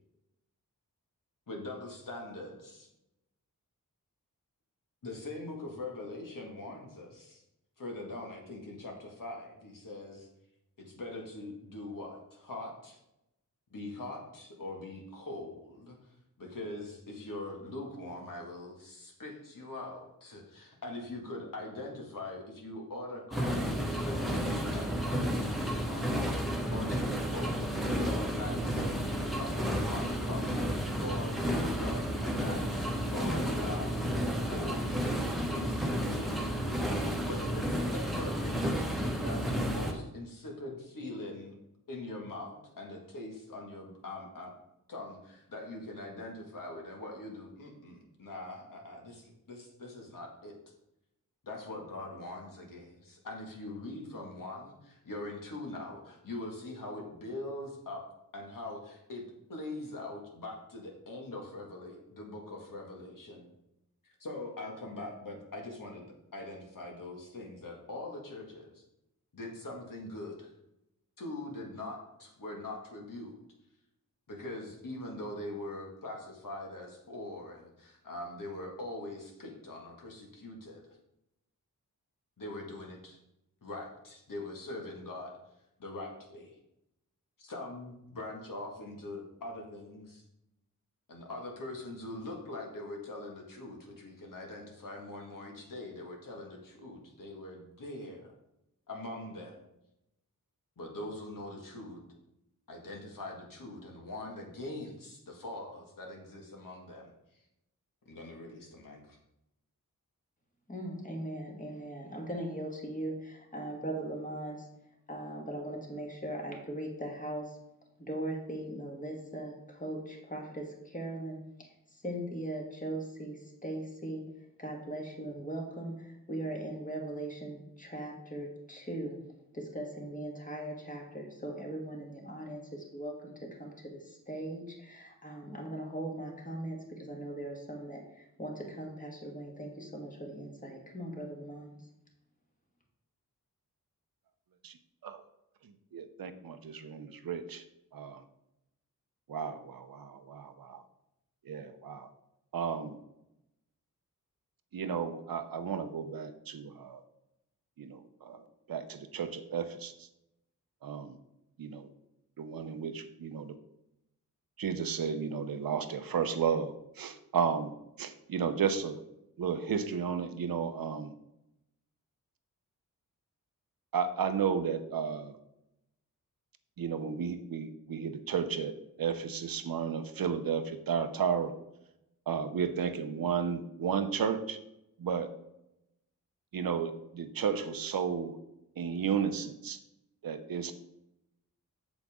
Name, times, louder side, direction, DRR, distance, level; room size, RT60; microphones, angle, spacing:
voice 1, 1.5-2.9 5.0-7.4 7.8-10.3 10.8-13.0 13.7-16.0 16.4-26.3 26.7-28.9 29.4-35.0 35.5-36.5 37.3-41.5 41.9-44.5 44.9-50.5 51.4-58.0 58.3-63.5 64.2-66.1 66.3-68.8 69.3-70.5 71.2-73.4 74.3-81.0 82.4-83.2 83.6-85.3 85.8-86.5 87.4-90.2 91.1-98.3 98.9-99.6 100.8-102.0 102.7-107.1 108.1-109.2, left 2 dB, 65° left, 0 dB, 1.9 m, -42 dB
sound 1, 23.3-39.9, equal, ahead, 1.2 m, -32 dB
voice 2, 110.7-114.7 115.1-117.6 118.0-124.2 124.6-129.2 129.5-141.8, right 1 dB, 25° left, 1 dB, 1.7 m, -39 dB
voice 3, 145.6-147.6 147.9-148.2 149.3-150.8 151.5-152.1 152.5-153.0 154.7-157.0 157.8-160.1 160.8-161.2 161.6-161.9 162.4-163.6 164.6-167.7 168.0-169.0 169.4-171.1 173.9-175.3 176.8-181.5 182.3-184.6 185.0-185.3 186.5-188.4 188.8-189.8 190.2-190.7, right 7 dB, 75° right, 10 dB, 0.7 m, -33 dB
8.0 x 7.2 x 3.6 m, 0.86 s
wide cardioid pair, 130°, 35 cm